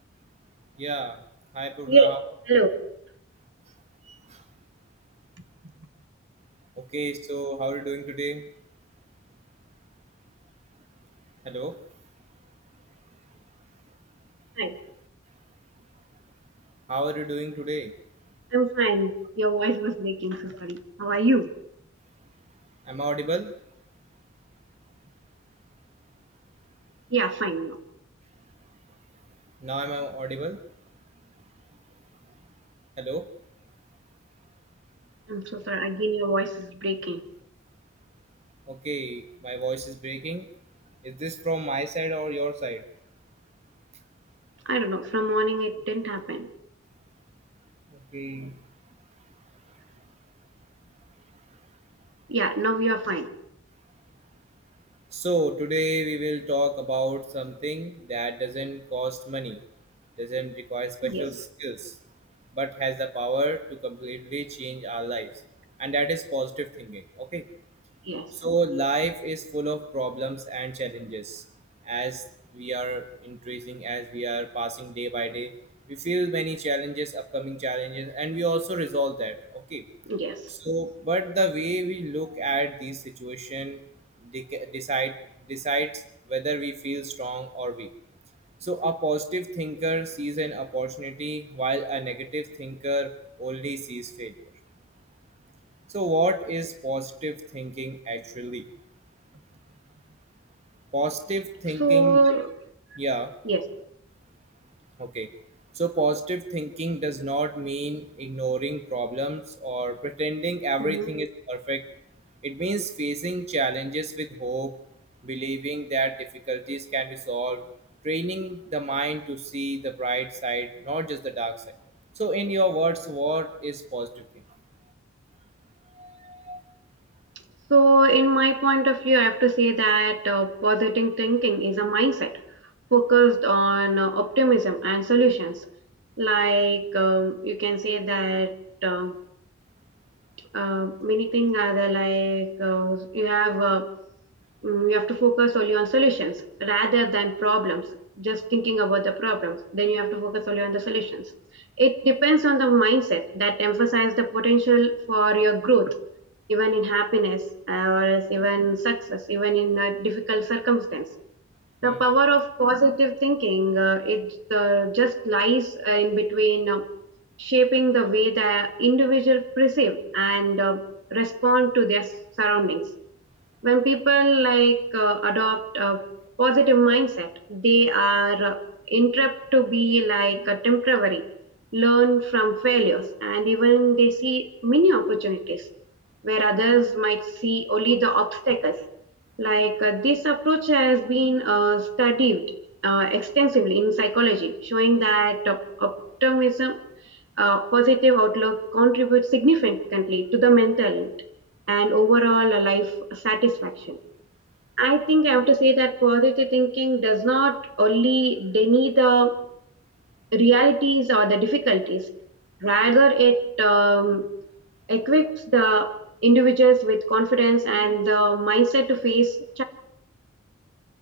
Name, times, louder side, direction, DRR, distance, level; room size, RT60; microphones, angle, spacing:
voice 1, 0.8-1.2 1.5-2.2 2.5-2.6 4.1-4.4 6.8-8.4 11.4-11.8 16.9-17.9 22.9-23.5 29.6-30.6 33.0-33.3 38.7-40.5 41.0-42.8 48.1-48.6 55.1-59.6 60.2-62.0 62.6-65.3 65.8-67.4 68.4-71.4 71.8-72.2 72.5-75.5 75.9-79.8 80.5-83.8 84.3-85.1 85.5-86.0 86.3-87.9 88.6-93.1 93.4-94.3 95.9-98.6 100.9-102.3 103.0-103.3 105.0-105.3 105.7-111.8 112.4-114.7 115.2-117.6 118.0-121.6 122.2-124.1 126.0-126.6 161.8-162.0, right 2 dB, 35° right, 9 dB, 1.3 m, -29 dB
voice 2, 18.5-21.5 27.1-27.8 35.3-37.2 44.7-46.5 52.3-53.3 61.1-61.2 68.1-68.2 80.1-80.3 101.8-102.5 103.5-103.6 110.8-111.1 127.7-132.3 132.9-135.6 136.2-138.5 138.8-139.1 140.5-143.9 144.6-147.8 148.2-151.2 151.8-155.9 156.5-161.1 161.8-166.8 167.4-170.8 171.1-172.1 172.4-172.8 173.6-176.0 176.4-178.6 178.9-181.2 181.7-185.6 186.2-188.8 189.4-192.4 192.8-195.9 196.2-196.8 197.4-201.1 201.7-204.0 204.8-209.3 210.3-212.0 212.6-214.2 214.9-215.9 216.2-219.6, right 3 dB, 75° right, 9 dB, 2.6 m, -21 dB
26.0 x 16.0 x 9.4 m, 0.74 s
head